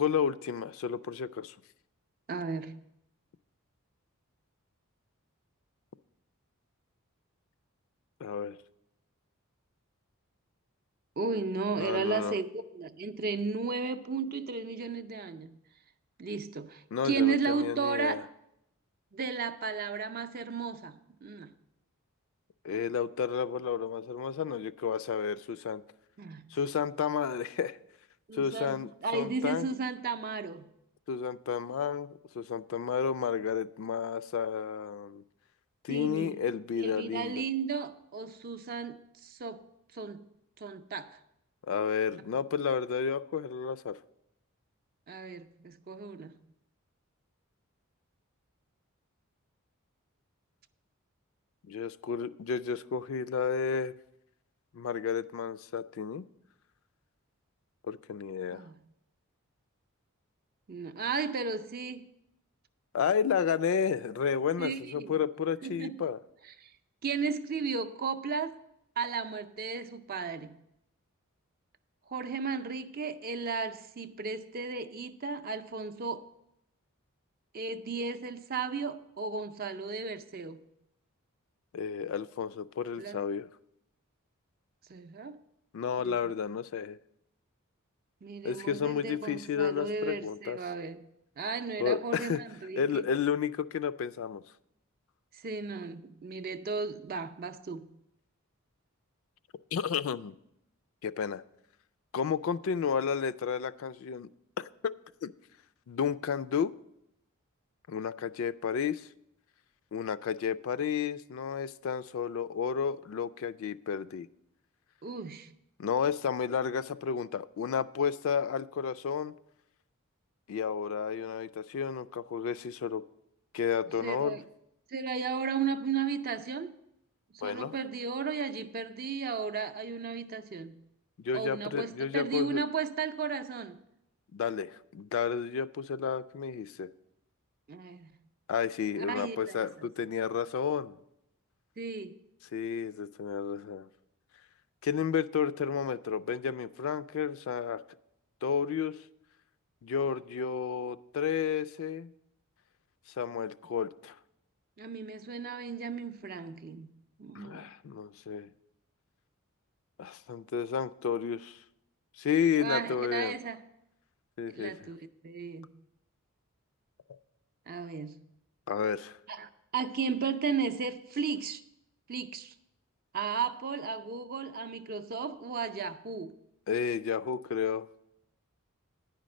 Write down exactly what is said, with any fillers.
Por la última, solo por si acaso. A ver, A ver. uy, no, No, era no, la no. segunda, entre nueve punto y tres millones de años. Listo. No, yo ¿Quién no es la tenía ni idea. autora de la palabra más hermosa? No. El autor de la palabra más hermosa, no, yo qué vas a ver, Susan. Su santa madre. Susan, Susan, ahí dice Sontag, Susan Tamaro. Susan Tamar, Susan Tamaro, Margaret Mazzantini, Tini. Elvira Elvira Lindo. Lindo o Susan So- Son- Sontag. A ver, no, pues la verdad yo voy a coger al azar. A ver, escoge una. Yo, escu- yo, yo escogí la de Margaret Mazzantini, porque ni idea. Ah, no. Ay, pero sí, ¡Ay, la gané! Re buenas, eso sí. pura, pura chipa. ¿Quién escribió Coplas a la muerte de su padre? Jorge Manrique, el arcipreste de Ita, Alfonso eh, Díez el Sabio o Gonzalo de Berceo. Eh, Alfonso por el Las- sabio. ¿Será? No, la verdad no sé. Es que Miremos son el muy de difíciles Gonzalo las de Berceo, a preguntas. ver. Ay, no era Por- Jorge El, Manrique. el único que no pensamos. Sí, no, mire todos. Va, vas tú. Qué pena. ¿Cómo continúa la letra de la canción Duncan Du? Una calle de París. Una calle de París. No es tan solo oro lo que allí perdí. Uy, No, está muy larga esa pregunta. Una apuesta al corazón y ahora hay una habitación. Nunca jugué si solo queda tu ¿será, honor. será ahí ahora una, una habitación? Solo Bueno, perdí oro y allí perdí y ahora hay una habitación. yo O ya, una pre- yo apuesta, ya perdí una puse. apuesta al corazón. Dale, dale, yo ya puse la que me dijiste. A ver. Ay, sí, una Ay, era apuesta. Tú esas. tenías razón. Sí. Sí, tú tenías razón. ¿Quién inventó el termómetro? Benjamin Franklin, Sartorius, Giorgio trece, Samuel Colt. A mí me suena Benjamin Franklin. Vamos a ver. Ah, no sé. Bastante Sartorius. Sí, la Ah, tuve era bien. esa. Sí, sí, La sí. tuviste bien. A ver. A ver. ¿A quién pertenece Flix? Flix. ¿A Apple, a Google, a Microsoft o a Yahoo? Eh, Yahoo, creo.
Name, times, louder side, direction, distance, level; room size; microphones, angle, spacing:
voice 1, 0.0-1.5 8.2-8.6 11.8-12.4 16.9-18.2 22.6-25.8 26.5-27.8 28.3-29.7 31.1-35.2 35.8-37.4 41.7-44.0 51.7-53.9 54.7-56.2 57.8-58.6 62.9-66.2 81.7-83.5 85.7-87.0 88.4-90.6 91.8-92.4 92.8-94.4 99.7-100.3 101.0-101.4 102.1-104.3 104.6-105.0 105.2-105.3 105.9-106.7 107.9-109.1 109.9-114.3 115.8-119.3 120.5-123.0 123.5-124.4 127.4-127.7 131.2-132.6 134.3-136.9 138.5-141.0 142.5-143.9 144.8-147.8 148.4-148.9 149.8-152.1 153.2-154.1 157.4-158.5 160.0-161.6 162.2-163.3 164.4-164.9 168.7-169.2 176.7-177.9, left 7 dB, 65° left, 0.3 m, -31 dB
voice 2, 2.3-2.8 11.2-15.6 16.2-18.3 19.1-21.5 26.2-26.5 28.3-30.7 35.9-36.3 36.8-39.6 39.9-40.2 40.6-41.2 45.1-46.3 58.5-58.8 60.7-62.1 64.6-65.2 65.6-66.1 66.6-66.7 67.0-68.6 69.0-70.6 72.1-76.3 77.5-80.6 83.0-83.2 84.9-85.4 86.0-86.3 88.2-91.1 91.4-93.0 95.3-97.9 115.0-115.5 124.0-124.4 124.9-126.8 127.3-130.8 131.3-133.8 137.7-138.1 139.1-139.7 141.8-142.2 154.8-156.9 157.2-157.7 162.6-163.6 164.5-165.7 167.7-168.2 169.3-171.6 172.1-172.5 173.1-176.4, right 5 dB, 40° right, 0.5 m, -34 dB
10.0 x 5.2 x 7.5 m
head